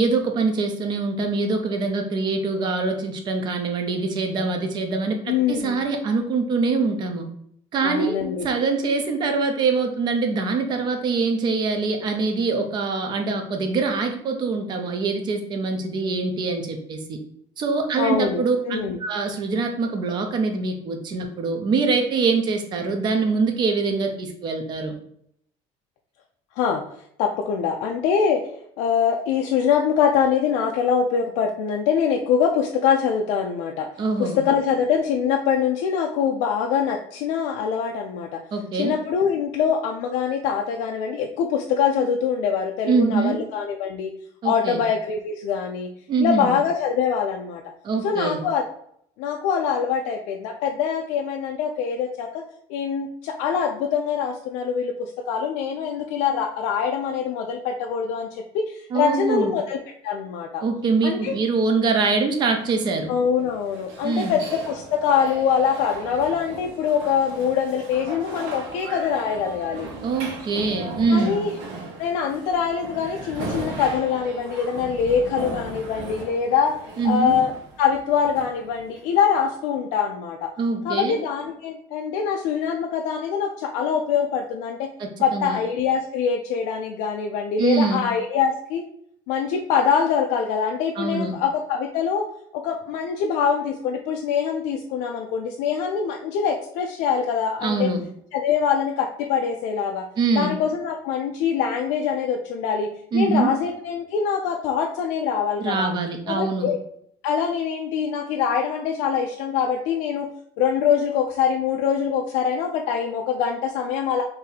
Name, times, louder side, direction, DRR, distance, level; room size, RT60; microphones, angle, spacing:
voice 1, 0.0-7.3 7.7-17.2 17.6-24.9 34.0-34.4 38.5-39.0 42.9-43.4 44.4-44.8 46.1-46.5 47.8-48.4 58.9-59.5 60.6-63.1 64.0-64.4 70.0-71.4 77.0-77.4 80.6-81.2 85.0-85.6 87.6-88.1 91.0-91.3 97.6-98.0 100.2-100.6 103.1-103.5 105.6-106.7, right 4 dB, 35° right, 5 dB, 0.6 m, -24 dB
voice 2, 5.3-5.8 7.8-8.5 18.0-19.0 26.6-26.8 27.2-28.4 28.8-33.9 34.2-38.4 38.7-44.1 44.4-45.9 46.2-47.6 48.0-48.6 49.2-52.4 52.7-60.6 61.0-61.3 63.1-69.9 71.1-71.5 72.0-76.8 77.0-77.5 77.8-80.5 80.8-84.9 85.2-88.8 89.3-92.3 92.5-97.9 98.3-100.1 100.3-105.9 106.3-106.8 107.2-110.3 110.6-114.2, left 7 dB, 75° left, 2 dB, 0.4 m, -24 dB
sound 1, 62.4-79.4, right 2 dB, 80° right, 1.0 m, -37 dB
2.7 x 2.7 x 4.0 m, 0.69 s
cardioid pair, 160°, 13 cm